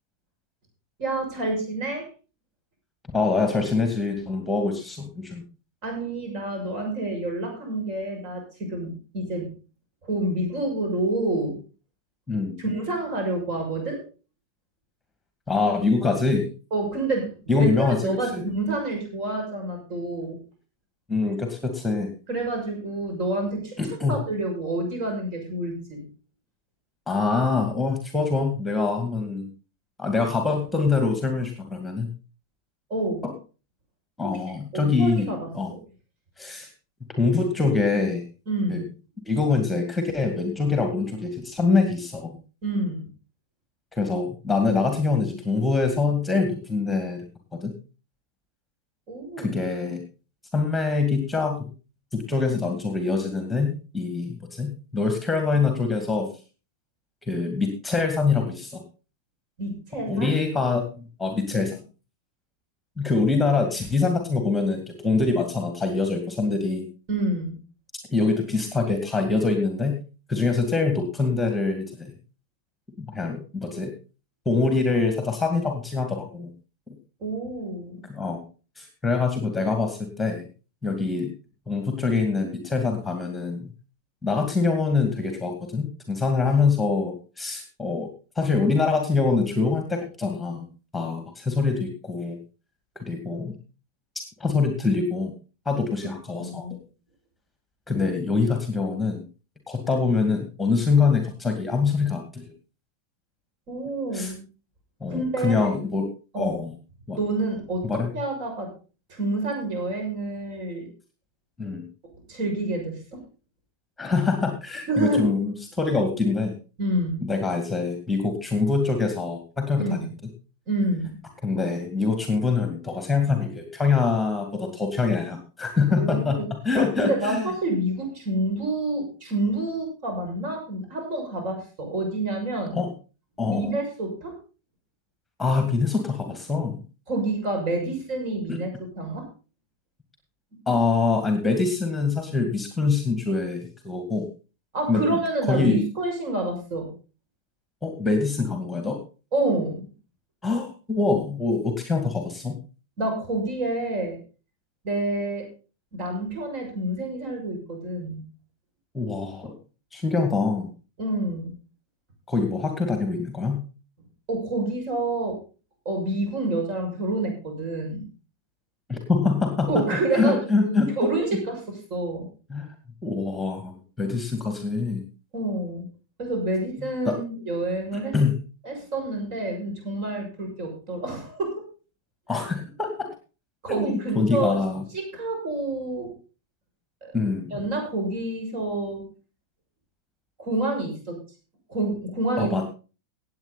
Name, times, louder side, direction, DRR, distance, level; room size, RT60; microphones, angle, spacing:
voice 1, 1.0-2.1 5.8-9.5 10.0-11.6 12.6-14.0 16.7-20.4 22.3-26.0 32.9-33.2 34.2-34.4 34.7-35.8 38.5-38.9 42.6-43.1 49.1-49.6 59.6-60.3 67.1-67.6 77.2-78.0 96.4-96.7 103.7-104.4 105.1-105.7 106.3-106.6 107.2-108.7 109.1-110.9 112.3-113.2 114.9-115.4 116.8-117.2 119.8-120.1 120.7-121.2 126.0-126.5 126.8-132.8 133.5-134.3 137.1-139.3 144.7-146.9 149.3-149.9 153.0-154.2 154.8-155.5 155.9-158.2 161.0-161.5 164.3-165.4 165.8-168.1 169.7-170.7 171.0-172.3 175.3-175.9 176.2-178.2 178.6-181.7 182.3-182.4 183.6-184.6 184.9-186.1 187.0-187.1 187.5-189.1 190.4-191.2 191.7-192.6, right 2 dB, 40° right, 2 dB, 6.5 m, -28 dB
voice 2, 3.1-5.4 12.3-12.6 15.5-16.5 17.5-18.4 21.1-22.1 23.8-24.2 27.1-29.5 30.0-32.1 33.2-33.3 34.2-35.7 36.4-36.7 37.2-38.2 38.7-38.8 39.3-42.4 43.9-47.2 47.5-47.7 49.4-50.0 50.5-51.7 52.1-56.3 57.2-58.8 60.1-61.8 63.0-66.9 68.1-70.0 70.3-72.1 73.0-73.9 74.5-76.5 78.1-78.4 78.8-80.4 80.8-81.3 81.7-83.7 84.2-88.1 88.4-90.7 90.9-92.4 93.0-93.5 94.4-95.3 95.7-96.8 97.9-99.2 99.7-102.5 104.1-104.3 105.0-106.1 106.4-106.7 107.1-107.2 107.8-108.1 111.6-111.9 114.0-116.5 117.2-119.8 121.4-127.5 132.7-132.9 133.4-133.7 135.4-136.8 138.5-138.6 140.7-144.3 144.9-145.0 145.4-145.8 147.8-149.0 150.4-152.6 158.9-159.5 159.9-160.7 162.3-163.6 168.9-169.8 170.1-170.9 172.5-172.7 173.0-173.7 174.0-175.1 177.0-177.2 178.1-178.4 182.3-183.1 183.7-184.8 187.1-187.6 192.4-192.6, left 4 dB, 5° left, 4 dB, 2.3 m, -24 dB
17.5 x 8.4 x 4.1 m, 0.35 s
figure-of-eight pair, 90°, 0 cm